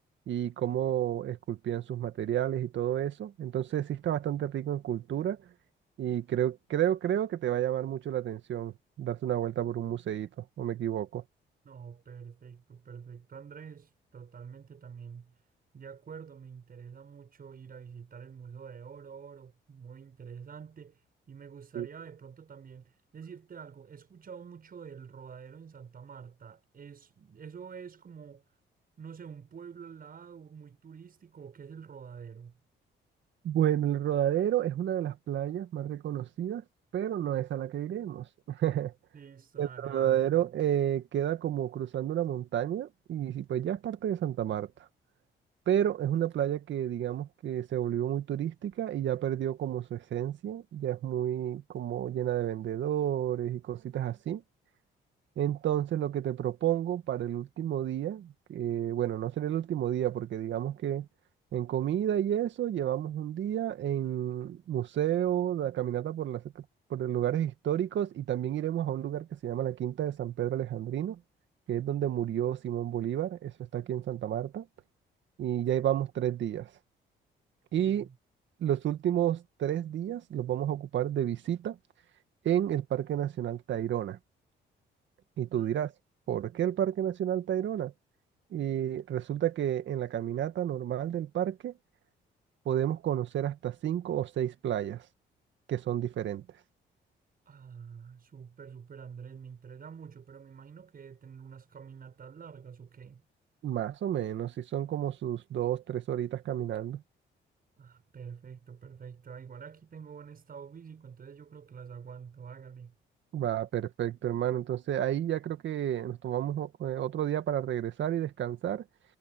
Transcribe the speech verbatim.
y cómo esculpían sus materiales y todo eso. Entonces sí está bastante rico en cultura y creo, creo, creo que te va a llamar mucho la atención darse una vuelta por un museíto, o me equivoco. No, perfecto, perfecto, Andrés. Totalmente también de acuerdo. Me interesa mucho ir a visitar el Museo de Oro, Oro, muy interesante. Y me Sí. gustaría de pronto también decirte algo. He escuchado mucho del Rodadero en Santa Marta. Es, eso es como, no sé, un pueblo al lado, muy turístico, ¿o qué es el Rodadero? Bueno, el Rodadero es una de las playas más reconocidas, pero no es a la que iremos. Listo, El dale, dale. Rodadero eh, queda como cruzando una montaña y sí, pues ya es parte de Santa Marta. Pero es una playa que digamos que se volvió muy turística y ya perdió como su esencia, ya es muy como llena de vendedores y cositas así. Entonces lo que te propongo para el último día, que bueno, no será el último día porque digamos que en comida y eso llevamos un día en museo, la caminata por las, por los lugares históricos y también iremos a un lugar que se llama la Quinta de San Pedro Alejandrino, que es donde murió Simón Bolívar, eso está aquí en Santa Marta y ya llevamos tres días. Y los últimos tres días los vamos a ocupar de visita en el Parque Nacional Tayrona. Y tú dirás, ¿por qué el Parque Nacional Tayrona? Y resulta que en la caminata normal del parque podemos conocer hasta cinco o seis playas que son diferentes. Ah, súper, súper, Andrés. Me interesa mucho, pero me imagino que debe tener unas caminatas largas, ¿o qué? Más o menos, si son como sus dos, tres horitas caminando. Ah, perfecto, perfecto. Ah, igual aquí tengo buen estado físico, entonces yo creo que las aguanto, hágale. Va, perfecto, hermano. Entonces ahí ya creo que nos tomamos o- eh, otro día para regresar y descansar.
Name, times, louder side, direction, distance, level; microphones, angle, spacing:
voice 1, 0.3-5.4 6.0-11.2 21.7-21.9 33.4-36.6 36.9-38.9 39.6-44.7 45.7-54.4 55.4-61.1 61.5-66.6 66.9-71.2 71.7-74.7 75.4-76.7 77.7-78.1 78.6-81.8 82.4-84.2 85.4-85.9 86.3-87.9 88.5-91.7 92.7-95.0 95.7-96.4 103.6-107.0 113.3-118.8, right 11 dB, 70° right, 1.9 m, -31 dB
voice 2, 11.6-15.3 15.7-28.4 29.0-32.6 39.1-40.2 77.7-78.2 85.6-85.8 97.5-103.2 107.8-113.0, right 6 dB, 45° right, 6.7 m, -47 dB
cardioid pair, 90°, 20 cm